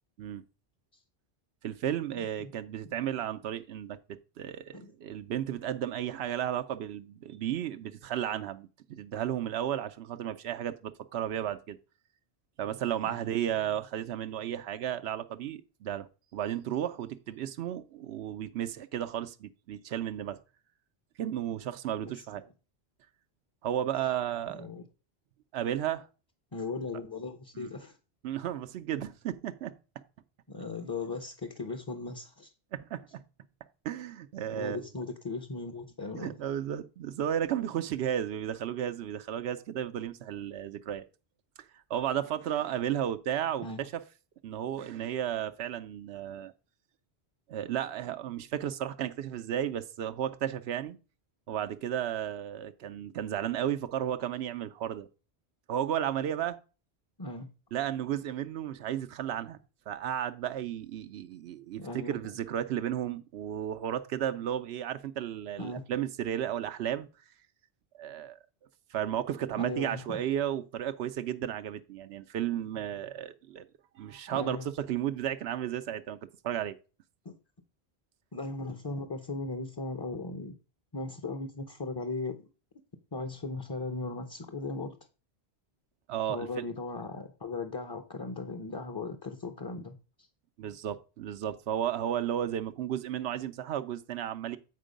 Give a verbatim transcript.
مم. في الفيلم آه، كانت بتتعمل عن طريق انك بت... آه، البنت بتقدم اي حاجه لها علاقه بال... بيه، بتتخلى عنها، بت- بتديها لهم الاول عشان خاطر ما فيش اي حاجه بتفكرها بيها بعد كده. فمثلا لو معاها هديه خدتها منه اي حاجه لها علاقه بيه تديها له، وبعدين تروح وتكتب اسمه وبيتمسح كده خالص، بيت- بيتشال من دماغها كأنه شخص ما قابلتوش في حياته. هو بقى يعني قابلها. أنا بقول لك الموضوع بسيط. بسيط جدا. يعني اللي هو بس تكتب اسمه اتمسح. بعد آه، اسمه تكتب اسمه يموت، فاهم اللي هو. بالظبط. بس هو هنا كان بيخش جهاز، بيدخلوه جهاز بيدخلوه جهاز كده يفضل يمسح الذكريات. هو بعدها فترة قابلها وبتاع، أيوة. واكتشف ان هو ان هي فعلا آه، آه، لا مش فاكر الصراحة كان اكتشف ازاي، بس هو اكتشف يعني. وبعد كده آه، كان كان زعلان قوي، فقرر هو كمان يعمل الحوار ده. هو جوه العملية بقى أيوة. لقى انه جزء منه مش عايز يتخلى عنها، فقعد بقى ي... ي... ي- يفتكر في أيوة. الذكريات اللي بينهم وحوارات كده، اللي هو بايه، عارف انت ال- أيوة. الافلام السرياليه او الاحلام. آه، فالمواقف كانت عماله تيجي أيوة. عشوائيه وبطريقه كويسه جدا، عجبتني يعني الفيلم. آه، مش هقدر أيوة. اوصف لك المود بتاعي كان عامل ازاي ساعتها لما كنت اتفرج عليه. دايما الفيلم الفيلم جميل فعلا أوي يعني. مناسب أوي إنك تتفرج عليه لو عايز فيلم خيال علمي رومانسي كده زي ما قلت. اه هو بقى الفيلم بيدور على عايز يرجعها والكلام ده، يرجعها جوه ذاكرته والكلام ده. بالظبط بالظبط. فهو هو اللي هو زي ما يكون جزء منه عايز يمسحها، والجزء التاني عمال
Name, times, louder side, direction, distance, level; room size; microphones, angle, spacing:
voice 1, 1.6-4.0 4.4-11.8 12.6-16.1 16.3-20.4 21.2-22.4 23.6-24.7 25.5-26.1 27.6-27.7 28.2-29.7 32.7-33.2 33.8-34.8 36.1-41.0 41.9-44.0 44.4-46.5 47.5-51.0 51.5-55.1 55.7-56.6 57.7-59.6 59.9-67.1 68.0-68.4 68.9-73.6 74.0-76.2 76.4-76.8 86.1-86.6 90.6-94.6, right 10 dB, 90° right, 0.9 m, -33 dB
voice 2, 2.2-2.5 4.7-4.9 13.0-13.2 22.0-22.2 24.5-24.8 26.5-28.0 30.5-32.5 34.5-36.4 43.6-43.9 57.2-57.5 61.8-62.2 65.6-65.8 69.6-70.2 74.3-74.7 77.2-77.4 78.3-80.5 80.9-82.4 83.1-84.9 86.3-90.0, left 3 dB, 30° left, 0.6 m, -37 dB
8.4 x 4.5 x 5.1 m
omnidirectional pair, 1.1 m